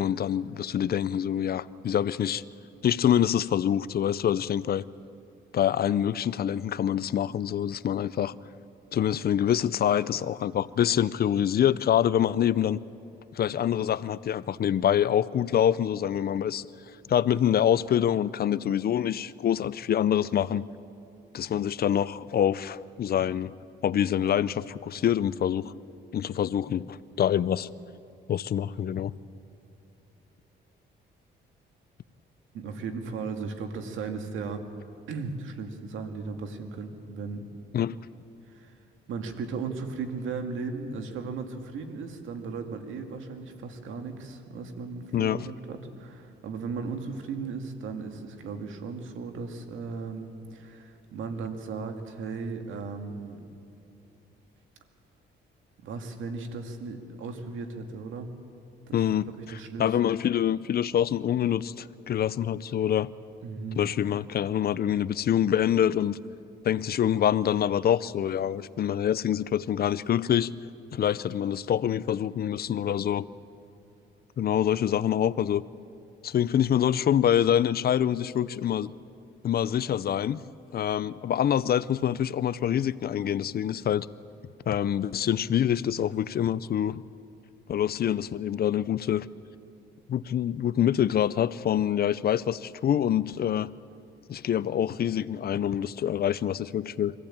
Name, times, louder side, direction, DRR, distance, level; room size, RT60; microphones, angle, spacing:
voice 1, 0.0-2.4 2.8-4.8 5.5-8.3 8.9-12.8 13.3-16.6 17.1-20.6 21.3-23.5 23.8-25.7 26.1-27.7 28.3-29.1 37.7-38.0 45.1-45.4 58.9-63.1 63.8-66.2 66.6-70.5 70.9-73.3 74.4-75.6 76.2-78.9 79.4-80.4 80.7-84.1 84.7-87.0 87.7-89.3 90.1-93.7 94.3-97.1, left 10 dB, 50° left, 18 dB, 0.6 m, -26 dB
voice 2, 32.5-34.7 35.1-37.4 38.4-38.8 39.1-53.4 55.8-58.3 58.9-59.0 59.3-59.9 63.4-63.8, right 4 dB, 80° right, 5 dB, 2.1 m, -36 dB
24.0 x 15.0 x 8.7 m, 2.7 s
cardioid pair, 90°, 20 cm